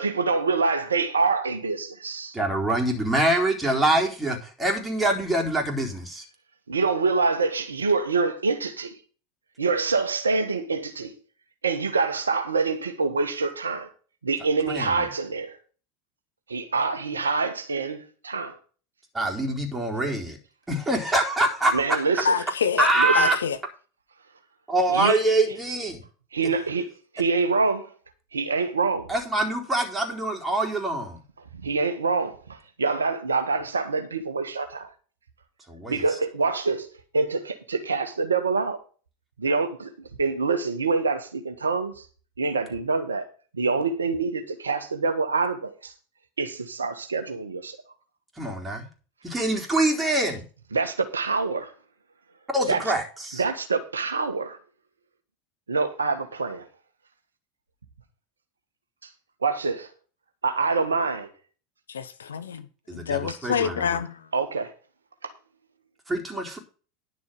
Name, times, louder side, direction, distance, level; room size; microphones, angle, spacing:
voice 1, 0.0-2.3 6.7-8.9 9.6-11.1 11.6-13.9 14.2-15.6 16.5-18.6 21.7-22.4 22.9-23.3 24.9-25.2 26.3-27.9 28.3-29.1 31.6-34.9 35.9-36.9 37.1-38.8 39.4-39.9 40.2-42.0 42.4-43.3 43.5-45.9 46.4-47.8 50.7-51.7 52.7-52.8 53.3-54.6 55.7-56.6 59.4-59.9 60.4-61.3 64.3-64.7, right 4 dB, 80° right, 1.5 m, -26 dB
voice 2, 2.3-6.2 14.7-15.1 19.1-20.4 20.7-21.8 22.8-23.4 24.7-26.0 29.1-31.2 35.7-36.0 48.4-48.9 49.2-50.4 52.5-53.4 62.9-64.0 66.1-66.6, right 2 dB, 10° right, 4.1 m, -25 dB
voice 3, 22.2-22.9 23.1-23.6 61.9-64.3, left 6 dB, 75° left, 1.1 m, -27 dB
11.0 x 6.9 x 5.5 m
figure-of-eight pair, 80°, 0 cm